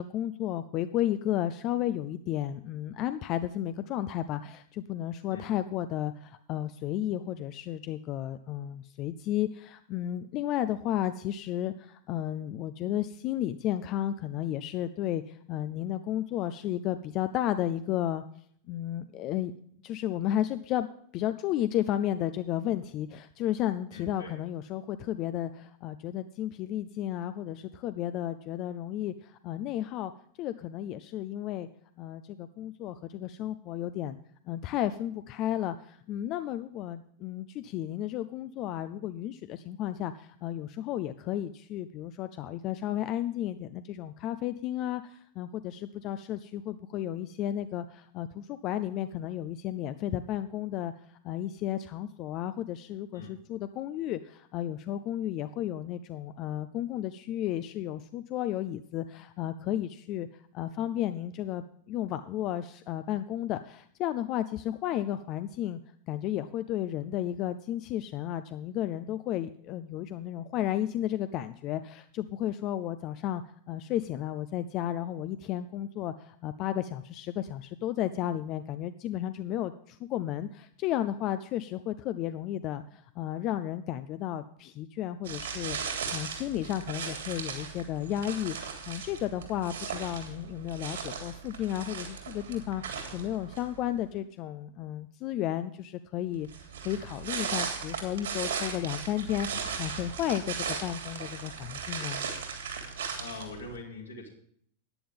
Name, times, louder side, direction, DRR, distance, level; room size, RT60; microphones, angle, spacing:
voice 1, 0.0-18.2 18.7-19.5 19.8-20.9 21.1-30.1 30.4-31.7 32.0-34.2 34.5-65.8 66.1-73.4 73.7-85.8 86.1-88.5 88.9-92.8 93.1-96.5 96.8-102.3, left 12 dB, 40° left, 12 dB, 0.5 m, -33 dB
voice 2, 23.9-24.4 53.1-53.3 99.5-99.6 103.2-104.3, left 3 dB, 80° left, -1 dB, 3.5 m, -43 dB
sound 1, 85.2-93.9 96.4-103.8, right 6 dB, 65° right, 3.1 m, -37 dB
14.0 x 10.0 x 3.6 m, 0.63 s
figure-of-eight pair, 90°, 0 cm